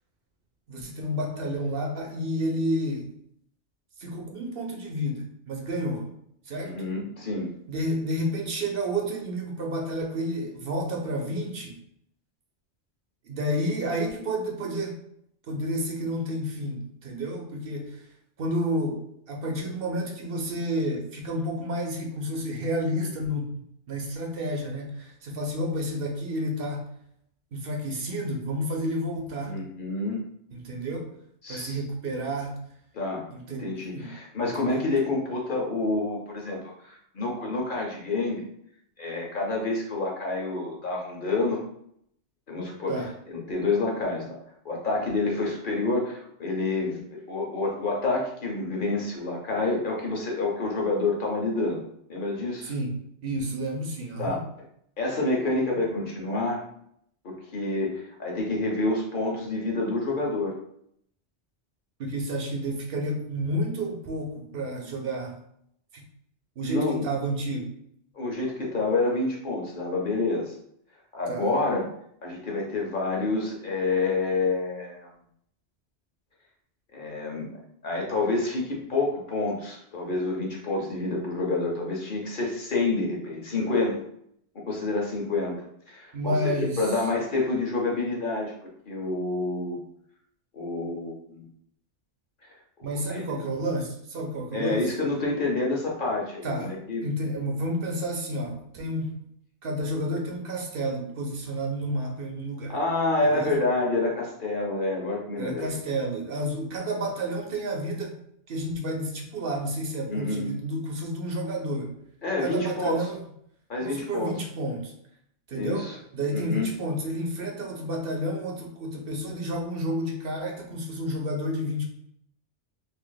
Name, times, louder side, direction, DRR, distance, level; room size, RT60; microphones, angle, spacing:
voice 1, 0.7-3.1 4.0-6.1 6.5-6.7 7.7-11.8 13.2-15.0 15.5-18.0 18.4-26.9 27.5-29.6 30.5-31.1 31.5-32.6 33.3-34.9 42.9-43.1 52.6-54.4 62.0-65.4 65.9-66.1 66.6-67.7 71.3-71.5 86.1-86.9 92.8-94.9 96.4-96.7 97.0-99.1 99.6-102.8 103.2-103.5 105.4-108.2 108.5-111.9 112.4-113.2 113.8-114.9 115.5-115.9 116.1-121.8, equal, 60° right, 1 dB, 0.8 m, -30 dB
voice 2, 6.6-7.5 29.4-30.2 31.4-31.8 32.9-33.2 33.5-38.4 39.0-41.6 42.5-44.4 44.6-51.8 52.1-52.7 54.2-54.4 55.0-56.6 57.2-60.5 66.6-67.0 68.2-70.5 71.1-71.9 72.2-75.1 76.9-77.5 77.8-84.0 84.5-85.6 85.9-88.5 88.9-89.8 90.5-91.5 93.1-93.2 94.5-97.1 102.7-105.8 110.1-110.5 112.2-113.0 113.7-114.4 115.5-116.0 116.3-116.7, left 3 dB, 50° left, -1 dB, 0.9 m, -28 dB
2.8 x 2.6 x 3.8 m, 0.71 s
omnidirectional pair, 1.2 m